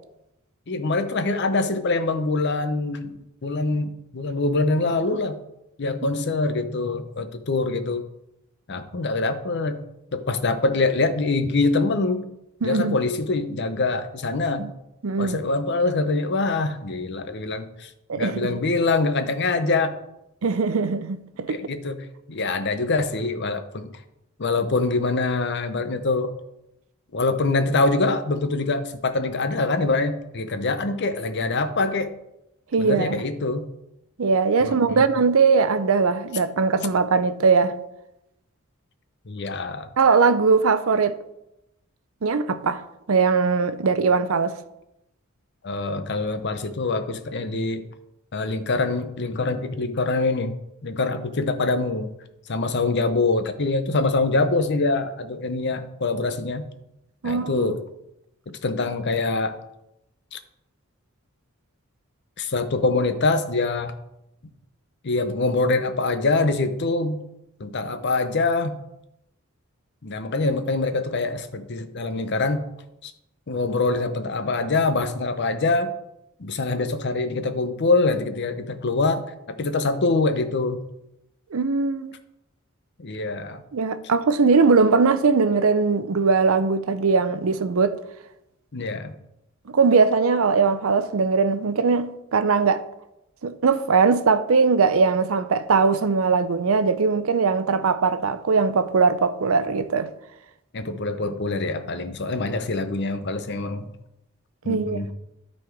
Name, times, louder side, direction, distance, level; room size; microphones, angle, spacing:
voice 1, 0.7-5.4 5.8-8.0 8.7-9.8 10.1-12.3 12.6-14.7 15.2-17.9 18.2-19.9 21.5-22.0 22.3-23.9 24.4-26.3 27.1-32.1 32.8-33.7 34.6-35.0 39.3-39.9 45.6-47.9 48.3-50.5 50.8-52.1 52.5-56.7 57.2-57.8 58.5-59.6 60.3-60.4 62.4-63.9 65.0-67.2 67.6-68.8 70.0-72.7 73.0-73.1 73.5-75.9 76.4-79.2 79.5-80.8 83.0-83.6 88.7-89.1 100.7-103.9 104.6-105.1, left 3 dB, 55° left, 0.7 m, -24 dB
voice 2, 12.6-13.0 14.6-14.7 15.0-15.4 18.1-18.6 20.4-21.6 32.7-33.2 34.2-37.8 40.0-41.1 42.2-42.8 43.1-44.6 57.2-57.7 81.5-82.1 83.7-88.0 89.7-92.8 93.4-100.1 104.7-105.0, right 4 dB, 75° right, 0.6 m, -20 dB
13.0 x 4.3 x 4.6 m
head